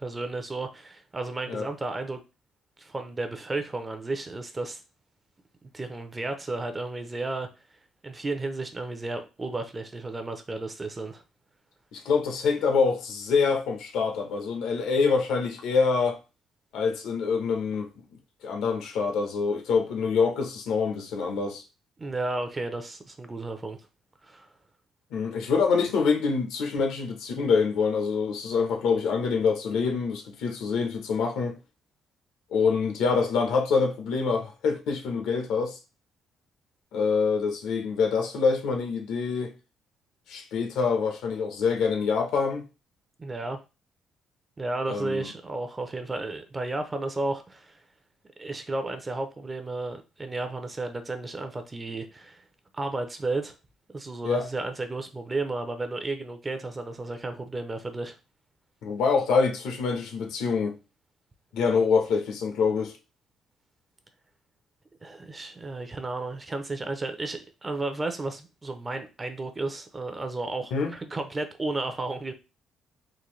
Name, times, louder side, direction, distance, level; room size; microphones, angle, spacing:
voice 1, 0.0-2.2 2.8-4.8 5.7-7.5 8.0-11.2 22.0-23.8 24.2-24.5 43.2-43.6 44.6-47.8 48.4-52.4 52.7-53.5 53.9-58.2 65.0-72.3, right 2 dB, 20° right, 0.5 m, -33 dB
voice 2, 11.9-16.2 16.7-17.9 18.4-21.6 25.1-31.6 32.5-35.8 36.9-39.5 40.3-42.6 44.9-45.3 54.2-54.4 58.8-60.8 61.5-63.0 70.7-70.9, left 5 dB, 85° left, 0.8 m, -25 dB
3.9 x 2.5 x 3.1 m
cardioid pair, 135°, 0 cm